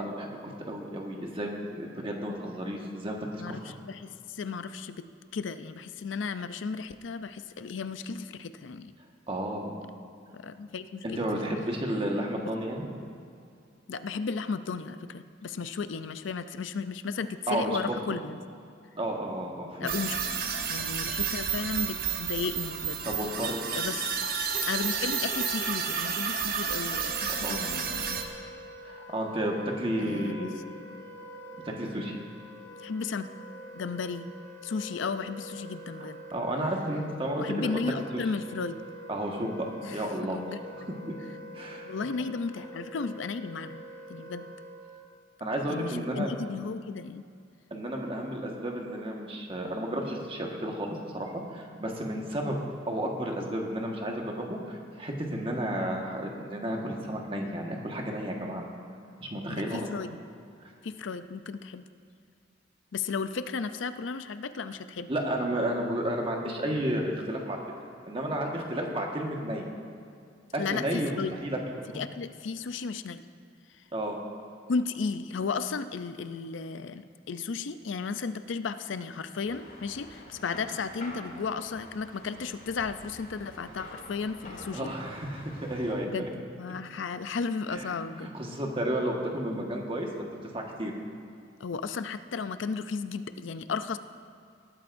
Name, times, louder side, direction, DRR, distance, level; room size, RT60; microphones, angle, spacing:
voice 1, 0.0-3.7 9.3-9.7 11.0-12.9 17.5-17.9 18.9-19.9 23.0-23.6 27.4-27.7 28.8-30.6 31.6-32.1 36.3-37.7 38.1-38.2 39.1-40.4 40.8-40.9 41.5-41.9 45.4-46.3 47.7-52.6 52.9-58.6 59.2-59.8 60.6-60.7 65.1-67.6 68.1-69.7 70.5-71.9 73.9-74.2 84.7-86.3 87.7-87.9 88.2-90.3 90.5-90.9, right 1 dB, 30° right, 0 dB, 1.5 m, -32 dB
voice 2, 3.4-5.0 5.3-8.9 10.3-11.5 13.9-18.4 19.8-20.2 20.7-23.1 23.7-24.2 24.7-28.2 30.0-30.5 32.8-33.3 33.7-34.3 34.6-36.2 37.4-38.8 39.8-40.1 40.3-40.6 41.9-43.8 44.1-44.5 45.7-47.3 52.4-52.5 59.5-60.2 60.8-61.9 62.9-65.1 70.6-71.3 71.9-73.2 74.7-84.9 86.1-88.3 91.6-94.0, left 5 dB, 70° left, 11 dB, 0.5 m, -34 dB
sound 1, 19.9-28.2, right 7 dB, 50° right, 1.0 m, -31 dB
Wind instrument woodwind instrument, 26.9-45.1, equal, 15° left, 1.6 m, -46 dB
sound 2, 79.5-85.9, left 1 dB, 45° left, 3.1 m, -46 dB
19.5 x 13.0 x 2.6 m, 2.4 s
head